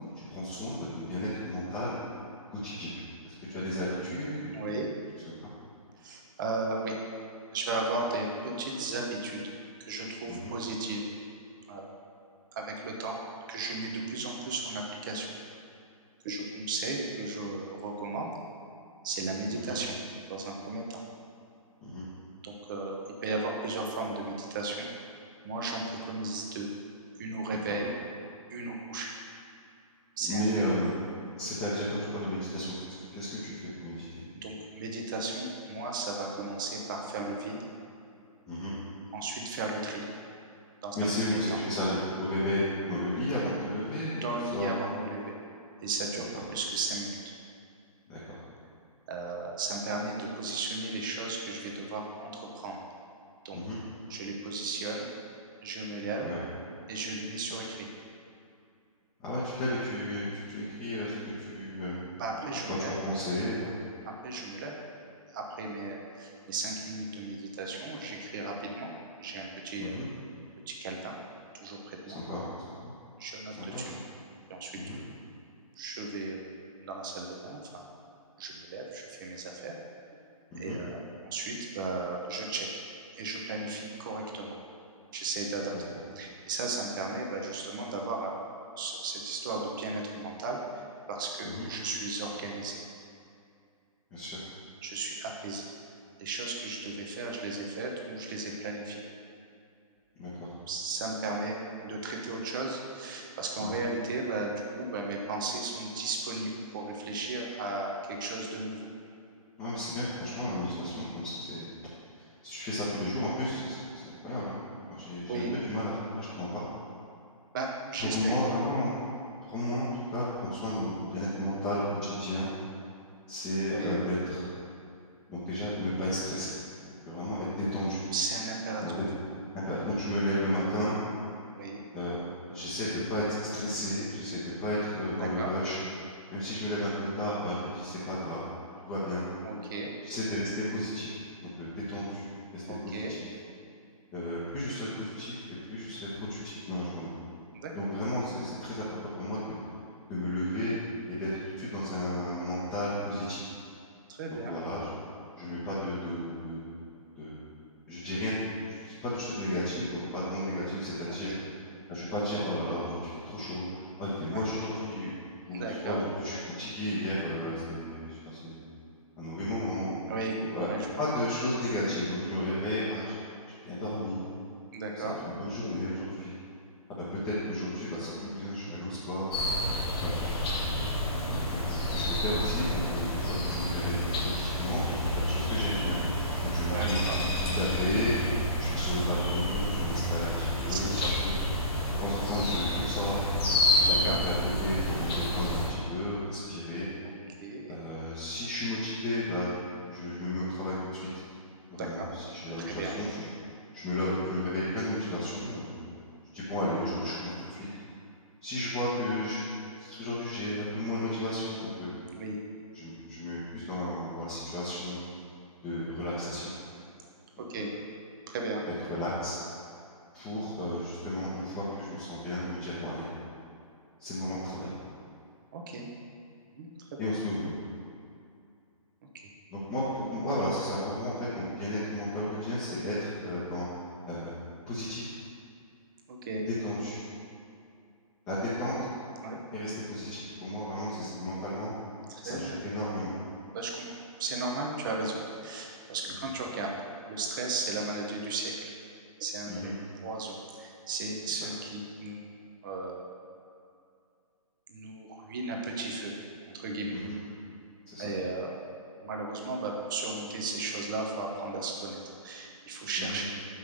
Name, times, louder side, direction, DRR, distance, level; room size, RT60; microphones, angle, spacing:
voice 1, 0.0-2.0 2.5-2.9 3.2-4.6 5.4-5.5 10.3-10.5 19.5-19.8 21.8-22.1 27.7-27.8 30.2-30.9 31.4-34.0 38.5-38.7 41.0-44.7 48.1-48.4 53.5-53.8 56.2-56.4 59.2-61.1 61.5-62.0 62.8-63.7 69.8-70.1 72.1-72.4 72.8-72.9 73.6-74.0 74.7-75.0 80.5-80.8 91.4-91.7 94.1-94.4 100.2-100.5 103.6-103.8 109.6-111.7 112.1-114.6 114.9-116.6 118.0-118.9 119.5-119.8 120.1-122.5 123.3-124.4 125.3-126.5 127.0-128.0 128.8-128.9 129.5-131.0 131.9-132.2 132.5-135.8 136.3-138.4 138.8-139.2 140.0-141.2 141.6-143.3 144.1-147.1 147.7-149.5 150.1-150.8 151.1-153.5 154.5-154.9 155.4-156.6 157.2-157.4 157.9-158.4 158.6-161.3 161.9-163.6 164.0-165.1 165.5-168.6 169.2-170.0 170.4-170.7 171.0-173.2 173.6-174.2 174.9-176.3 176.9-179.3 180.0-180.5 181.3-184.0 184.2-186.0 186.4-187.3 187.5-188.1 188.6-191.3 192.0-193.2 193.7-196.9 197.7-199.5 199.9-201.2 201.7-203.3 203.8-205.9 206.3-207.7 208.4-209.4 209.8-211.9 212.7-215.0 215.6-216.5 217.5-217.6 218.9-219.3 220.1-223.0 224.0-224.7 227.0-227.6 229.5-233.6 234.1-234.3 234.7-235.1 236.5-237.0 238.3-238.9 239.5-241.7 242.2-243.1 249.5-249.7 256.9-257.2 257.9-258.1 263.0-263.2, left 1 dB, 15° left, -9 dB, 1.2 m, -33 dB
voice 2, 4.5-4.9 6.0-6.9 7.5-9.4 9.8-11.1 11.7-11.9 12.6-13.2 13.5-15.3 16.2-18.4 19.0-19.9 20.3-21.0 22.4-24.9 25.4-26.7 27.2-27.9 28.5-29.1 30.2-30.5 34.4-37.7 39.1-40.1 40.8-41.4 44.2-45.3 45.8-46.3 46.5-47.4 49.1-52.8 53.4-53.6 54.1-55.1 55.6-56.3 56.9-57.9 62.2-62.9 64.2-64.7 65.3-68.9 69.2-70.0 70.7-71.1 71.6-72.2 73.2-73.9 74.5-75.0 75.8-76.4 76.8-77.8 78.4-79.8 80.6-82.8 83.2-84.5 85.1-88.4 88.8-92.8 94.8-95.7 96.2-99.0 100.7-101.6 101.8-108.9 115.3-115.5 117.5-118.3 123.7-124.0 128.1-128.8 131.4-131.8 135.2-135.5 139.4-139.9 142.7-143.1 147.5-147.7 154.1-154.6 161.1-161.5 164.3-164.4 165.5-166.0 170.1-170.4 170.7-170.9 174.7-175.2 180.4-180.7 186.6-187.2 190.7-191.1 193.8-194.2 197.0-197.8 201.8-202.1 202.6-203.0 212.1-212.4 217.4-217.7 218.3-218.6 225.5-225.9 226.5-227.1 236.1-236.4 239.2-239.4 242.1-242.6 243.5-246.7 247.0-248.7 249.2-249.7 250.0-252.2 252.6-253.0 254.7-256.1 256.5-256.9 258.0-258.5 259.0-263.3, right 3 dB, 35° right, 0 dB, 1.1 m, -35 dB
sound 1, 179.3-195.7, left 1 dB, 40° left, 1.7 m, -29 dB
5.7 x 5.7 x 6.5 m, 2.4 s
hypercardioid pair, 155°, 19 cm